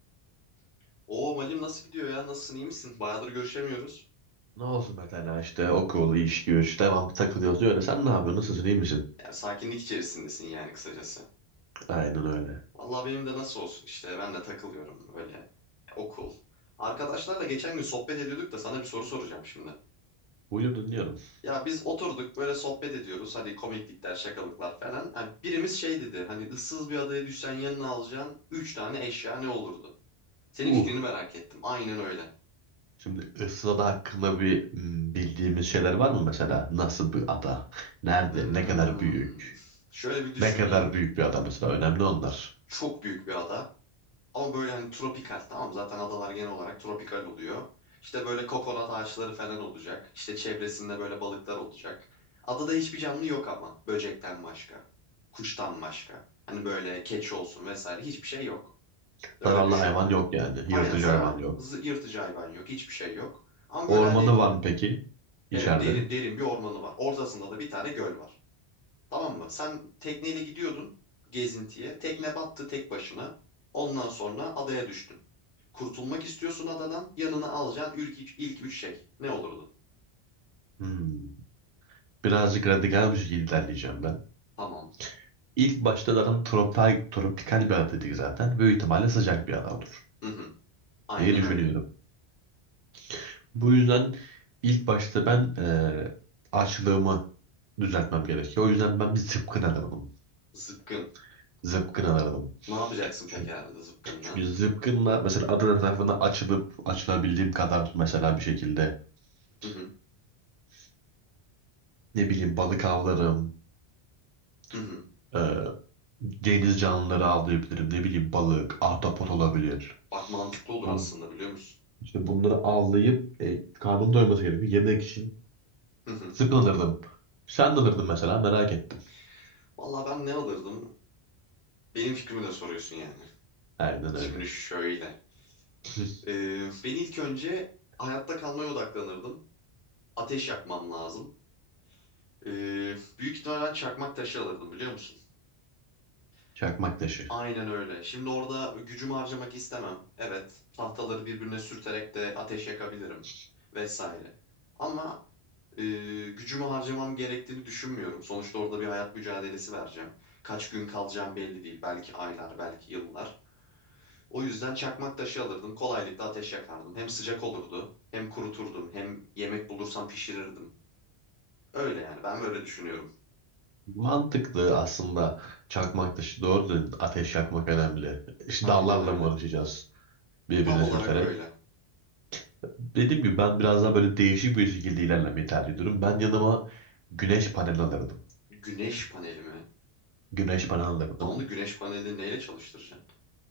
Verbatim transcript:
Oo Malim nasıl gidiyor ya? Nasılsın iyi misin? Bayağıdır görüşemiyoruz. Ne olsun mesela işte okul, iş, güç, devam takılıyoruz öyle. Sen ne yapıyorsun? Nasılsın? İyi misin? Ya sakinlik içerisindesin yani kısacası. Aynen öyle. Vallahi benim de nasıl olsun işte ben de takılıyorum böyle okul. Arkadaşlarla geçen gün sohbet ediyorduk da sana bir soru soracağım şimdi. Buyur dinliyorum. Ya biz oturduk böyle sohbet ediyoruz. Hadi komiklikler, şakalıklar falan. Yani birimiz şey dedi. Hani ıssız bir adaya düşsen yanına alacağın üç tane eşya ne olurdu? Senin Uh. fikrini merak ettim. Aynen öyle. Şimdi Issada hakkında bir hmm, bildiğimiz şeyler var mı mesela? Nasıl bir ada? Nerede? Ne kadar Hmm. büyük? Şöyle bir Ne kadar düşüneyim. büyük bir ada mesela? Önemli onlar. Çok büyük bir ada. Ama böyle hani tropikal tamam mı? Zaten adalar genel olarak tropikal oluyor. İşte böyle kokonat ağaçları falan olacak. İşte çevresinde böyle balıklar olacak. Adada hiçbir canlı yok ama. Böcekten başka. Kuştan başka. Hani böyle keçi olsun vesaire hiçbir şey yok. Öyle Zararlı düşün. hayvan yok yani. Aynen Yırtıcı hayvan zarar, yok. zı- yırtıcı hayvan yok. Hiçbir şey yok. Ama böyle Ormanı hani var mı peki? evet İçeride. derin derin bir ormanı var. Ortasında da bir tane göl var. Tamam mı? Sen tekneyle gidiyordun gezintiye. Tekne battı tek başına. Ondan sonra adaya düştün. Kurtulmak istiyorsun adadan. Yanına alacağın ilk, ilk üç şey. Ne olurdu? Hmm. Birazcık radikal bir şekilde ilerleyeceğim ben. Tamam. İlk başta zaten tropikal, tropikal bir ada dedik zaten. Büyük ihtimalle sıcak bir ada olur Hı hı. diye Aynen öyle. düşünüyorum. Bu yüzden ilk başta ben eee açlığımı düzeltmem gerekiyor. O yüzden ben bir zıpkın alırdım. Zıpkın. Zıpkın alırdım. Ne yapacaksın peki Çünkü, arada zıpkınla? çünkü zıpkınla mesela ada etrafında açılıp açılabildiğim kadar mesela bir şekilde Hı hı. ne bileyim balık avlarım, Hı hı. eee, deniz canlıları avlayabilirim. Ne bileyim balık, ahtapot olabilir. Bak mantıklı olur Bu, aslında biliyor musun? işte bunları avlayıp e, karnım doyması gerekiyor. Yemek için Hı hı. zıpkın alırdım. Sen de alırdın mesela merak ettim. Vallahi ben ne alırdım? Benim fikrimi de soruyorsun yani. Aynen Şimdi öyle. şöyle. Ee, ben ilk önce hayatta kalmaya odaklanırdım. Ateş yakmam lazım. Ee, büyük ihtimalle ben çakmak taşı alırdım biliyor musun? Çakmak taşı. Aynen öyle. Şimdi orada gücümü harcamak istemem. Evet, tahtaları birbirine sürterek de ateş yakabilirim vesaire. Ama e, gücümü harcamam gerektiğini düşünmüyorum. Sonuçta orada bir hayat mücadelesi vereceğim. Kaç gün kalacağım belli değil. Belki aylar, belki yıllar. O yüzden çakmak taşı alırdım. Kolaylıkla ateş yakardım. Hem sıcak olurdu, hem kuruturdum, hem yemek bulursam pişirirdim. Öyle yani. Ben böyle düşünüyorum. Mantıklı aslında çakmak taşı. Doğru dedin. Ateş yakmak önemli. İşte Aynen dallarla mı öyle. uğraşacağız Tam birbirine olarak sürterek? öyle. Dediğim gibi ben biraz daha böyle değişik bir şekilde ilerlemeyi tercih ediyorum. Ben yanıma güneş paneli alırdım. Güneş paneli mi? Güneş paneli Tamam da alırdım. güneş paneli neyle çalıştıracaksın?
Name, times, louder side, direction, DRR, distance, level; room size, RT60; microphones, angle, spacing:
voice 1, 1.1-4.0 9.3-11.2 12.8-15.4 16.0-16.4 16.8-19.7 21.4-29.8 30.5-32.3 38.3-40.9 42.7-43.7 44.3-47.6 47.9-51.9 52.5-54.8 55.3-56.2 56.5-58.6 59.4-59.9 60.7-63.3 63.7-64.3 65.5-68.3 69.1-70.9 71.3-73.3 73.7-75.2 75.7-79.6 84.6-84.9 90.2-90.5 91.1-91.7 100.5-101.1 102.7-104.4 109.6-109.9 114.7-115.0 120.1-121.7 126.1-126.4 129.1-130.8 131.9-133.3 134.1-135.1 136.2-137.6 138.0-139.4 140.2-141.3 142.4-145.2 147.3-153.2 153.7-154.3 154.8-155.1 155.8-163.3 164.0-167.9 168.1-170.7 171.7-173.0 178.6-179.3 180.6-181.5 188.5-189.6 191.2-193.0, left 2 dB, 60° left, -3 dB, 1.0 m, -35 dB
voice 2, 4.6-9.0 11.9-12.6 20.5-21.3 30.6-30.8 33.1-39.6 40.4-42.5 59.4-61.5 63.9-65.0 65.5-66.0 80.8-81.3 82.2-84.2 85.0-85.1 85.6-90.0 91.2-91.8 92.9-94.4 94.6-96.1 96.5-97.2 97.8-100.0 101.6-102.7 103.4-103.5 104.3-108.9 109.6-109.7 112.1-113.5 115.3-115.7 116.2-119.9 120.8-121.1 122.1-125.3 126.4-126.9 127.5-129.0 133.8-134.4 135.8-136.2 146.6-147.3 153.2-153.4 173.9-178.2 178.5-179.8 180.5-181.3 182.3-182.4 182.8-186.8 187.1-188.2 190.3-191.3, right 4 dB, 60° right, 3 dB, 0.8 m, -26 dB
3.3 x 2.1 x 2.7 m, 0.36 s
omnidirectional pair, 1.1 m